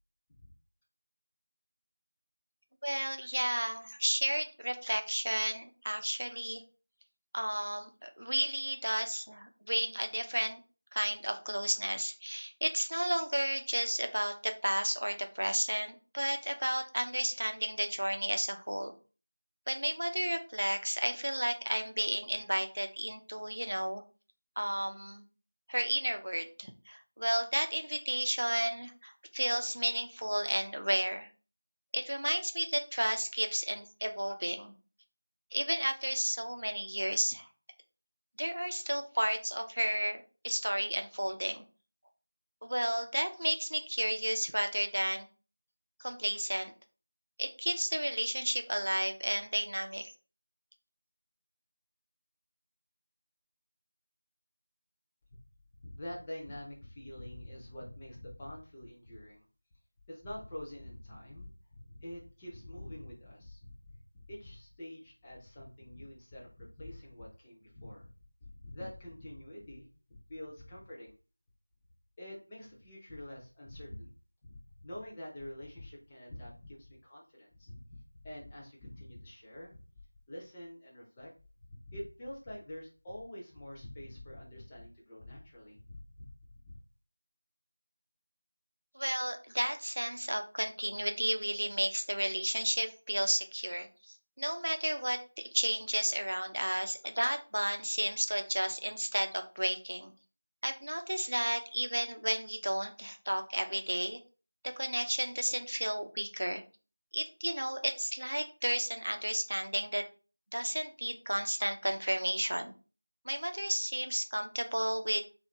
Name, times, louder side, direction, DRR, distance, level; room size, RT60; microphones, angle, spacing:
voice 1, 2.8-6.6 7.3-10.6 10.9-18.9 19.7-24.0 24.6-25.2 25.7-31.3 31.9-34.7 35.5-37.5 38.4-41.6 42.6-45.3 46.0-46.7 47.4-50.1 88.9-95.2 95.5-100.1 100.6-104.2 104.6-106.6 107.1-110.0 110.5-112.7 113.2-115.2, equal, 70° right, 6 dB, 0.6 m, -33 dB
voice 2, 55.8-59.4 60.1-68.1 68.4-71.1 72.2-74.1 74.4-79.8 80.3-81.3 81.7-86.7, left 1 dB, 10° left, -5 dB, 0.5 m, -46 dB
3.2 x 2.5 x 3.0 m, 0.35 s
figure-of-eight pair, 175°, 0 cm